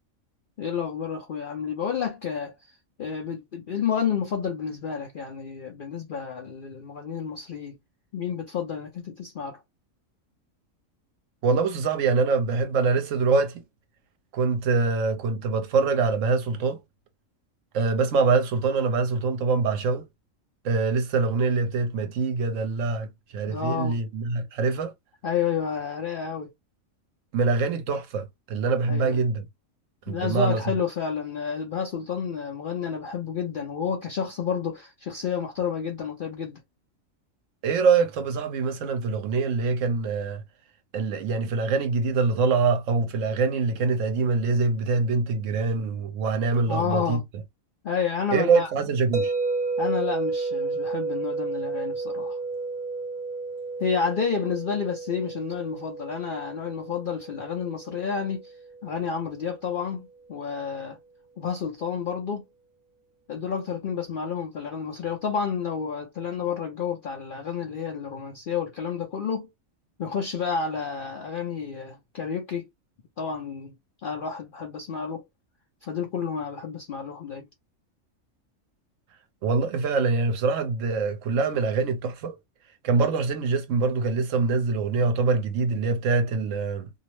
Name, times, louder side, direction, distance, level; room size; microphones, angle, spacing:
voice 1, 0.6-7.8 8.1-9.6 23.5-24.0 25.2-26.5 28.9-29.2 30.1-36.6 46.7-47.2 47.8-48.7 49.8-52.4 53.8-58.5 58.8-61.0 61.4-62.4 63.3-69.5 70.0-72.7 73.2-73.7 74.0-75.2 75.8-77.5, left 6 dB, 55° left, 0.6 m, -30 dB
voice 2, 11.4-13.6 14.3-16.8 17.7-20.0 20.6-23.1 23.3-24.9 27.3-29.5 30.1-30.7 37.6-40.4 40.9-47.2 48.3-49.3 79.4-82.3 82.8-86.9, right 4 dB, 70° right, 1.0 m, -24 dB
sound 1, 49.1-59.2, right 3 dB, 55° right, 0.5 m, -32 dB
2.7 x 2.0 x 3.0 m
omnidirectional pair, 1.4 m